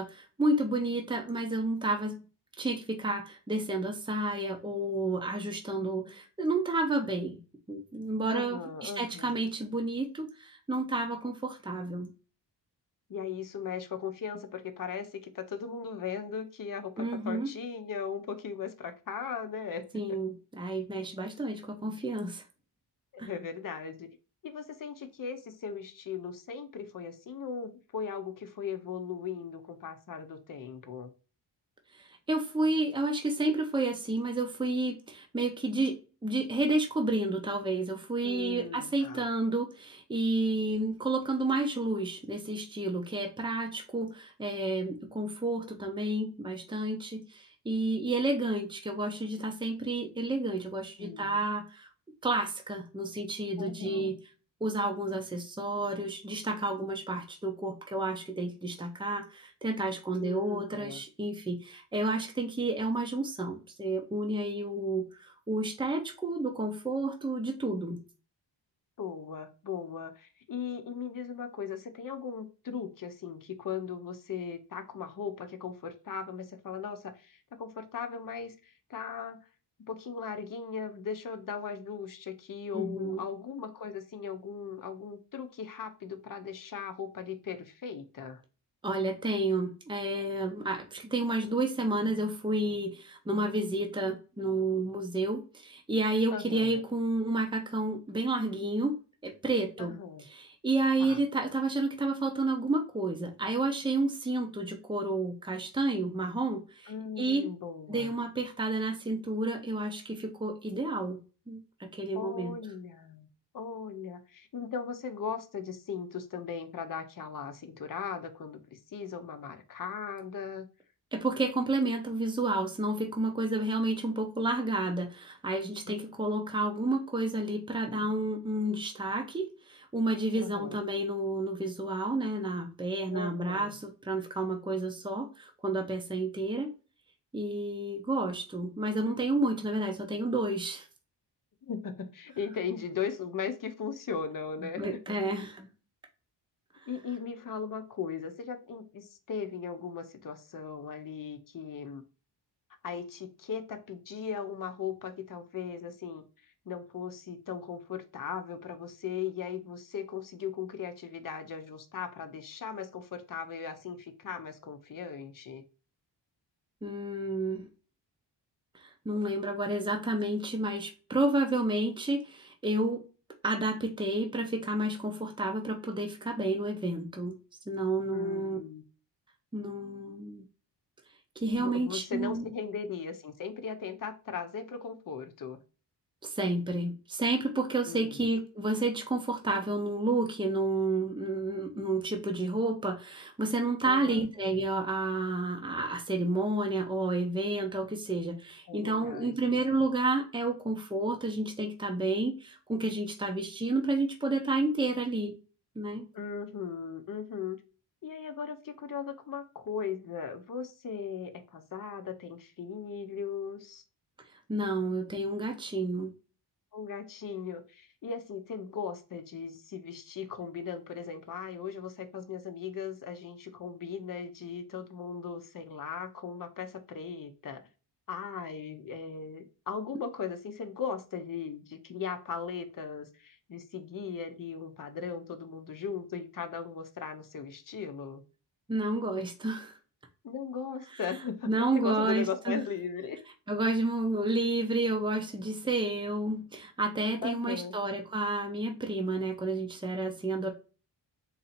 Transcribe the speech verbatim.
muito bonita, mas eu não estava tinha que ficar descendo a saia ou ajustando, eu não estava bem, embora Aham, aham. esteticamente bonito, não estava confortável. E aí isso mexe com a confiança, porque parece que tá todo mundo vendo que a roupa tá Uhum. tortinha ou um pouquinho mais pra cá, né. Sim, aí mexe bastante com a confiança. É verdade. E você sente que esse seu estilo sempre foi assim ou foi algo que foi evoluindo com o passar do tempo? Eu fui eu acho que sempre foi assim, mas eu fui meio que de de redescobrindo talvez, eu fui Hum, tá. aceitando e colocando mais luz nesse estilo que é prático, eh, conforto também bastante, e e elegante, que eu gosto de estar sempre elegante, eu gosto de Hum. estar clássica, no sentido Uhum. de usar alguns acessórios, destacar algumas partes do corpo que eu acho que tem que destacar, tentar esconder Hum, boa. outras, enfim. Eu acho que tem que é uma junção, você une aí o o estético, do conforto, de tudo. Boa, boa. E e me diz uma coisa, você tem algum truque, assim, que quando você tá com uma roupa que é confortável, mas você fala: "Nossa, tá confortável, mas tá um pouquinho larguinha, deixa eu dar um ajuste aqui", ou Uhum. alguma coisa assim, algum algum truque rápido pra deixar a roupa ali perfeita? Olha, tenho, eh, acho que tem umas duas semanas eu fui numa visita num museu, e aí eu queria ir Aham. com um macacão bem larguinho, eh, preto. Aham. E aí ele Tá. ta eu estava achando que estava faltando alguma coisa, aí eu achei um cinto de couro castanho, marrom, Hum, e dei boa. uma apertada na cintura, eu acho que ficou ideal, pra aquele momento. Olha, olha. Então você gosta de cintos também pra dar aquela cinturada quando precisa, uma marcada? É porque complementa o visual, senão fica uma coisa realmente um pouco largada. Aí a gente tem que colocar alguma coisa ali pra dar um um destaque, uma divisão Aham. também no no visual, né, na perna, Aham. braço, pra não ficar uma coisa só, quando a peça é inteira. E gosto, mas eu não tenho muito, na verdade, só tenho dois. Entendi, dois mas que funcionam, né. É. E e me fala uma coisa, você já em esteve em alguma situação ali que a etiqueta pedia uma roupa que talvez, assim, não fosse tão confortável pra você, e aí você conseguiu com criatividade ajustar pra deixar mais confortável e assim ficar mais confiante? Hum. Não lembro agora exatamente, mas provavelmente eu adaptei pra ficar mais confortável, pra poder ficar bem no evento, senão não Hum. não que Vo realmente você não se não renderia, assim, sempre ia tentar trazer para o conforto? Sempre, sempre porque eu sei Hum. que você desconfortável num look, num num num tipo de roupa, você não tá ali Aham. entregue a a a cerimônia ou ao evento, ao que seja. É Então, em verdade. primeiro lugar é o conforto, a gente tem que estar bem com o que a gente tá vestindo, pra gente poder estar inteira ali, né. Uhum, uhum. E aí agora eu fiquei curiosa com uma coisa, você é casada, tem filhos? Não, eu tenho um gatinho. Um gatinho. E assim, você gosta de se vestir combinando, por exemplo: "Ai, hoje eu vou sair com as minhas amigas, a gente combina de todo mundo, sei lá, com uma peça preta". Ai, eh, alguma coisa assim, você gosta de de criar paletas, de seguir ali um padrão, todo mundo junto e cada um mostrar no seu estilo? Não gosto. Não gosta? Não Você gosta do negócio gosto. mais livre? Eu gosto de mu livre, eu gosto de ser eu. Até tem uma Aham. história com a minha prima, né, quando a gente era assim ado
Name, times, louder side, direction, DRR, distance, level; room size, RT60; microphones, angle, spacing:
voice 1, 0.0-2.2 2.6-7.4 7.7-12.1 17.0-17.5 19.9-22.4 23.2-23.3 32.0-51.9 52.2-54.1 54.6-68.0 82.7-83.3 88.8-99.0 99.2-99.9 100.3-107.5 107.9-111.2 111.5-112.5 121.1-136.7 137.3-140.9 144.8-145.7 146.7-146.9 166.8-167.7 168.7-173.0 173.4-177.3 177.7-178.6 179.5-180.5 181.4-182.5 186.2-205.4 205.8-206.1 214.5-216.1 238.7-239.8 241.5-242.6 243.5-250.5, right 2 dB, 10° right, 4 dB, 0.7 m, -31 dB
voice 2, 5.8-6.2 8.3-9.4 13.1-20.2 23.1-24.1 24.4-31.1 38.2-39.3 51.0-51.4 53.6-54.1 60.2-61.0 69.0-79.4 79.9-88.4 96.3-96.8 99.8-100.3 101.0-101.2 106.9-108.1 112.1-113.3 113.5-120.7 130.4-130.8 133.1-133.8 141.6-145.2 146.9-152.0 152.8-156.2 156.7-165.6 178.1-178.8 181.6-185.6 187.9-188.2 193.8-194.2 198.7-199.5 206.1-207.6 208.0-213.8 216.7-227.6 228.1-238.2 240.2-243.2 247.2-247.7, left 6 dB, 50° left, 7 dB, 0.8 m, -38 dB
4.1 x 2.7 x 4.2 m, 0.33 s
wide cardioid pair, 130°, 43 cm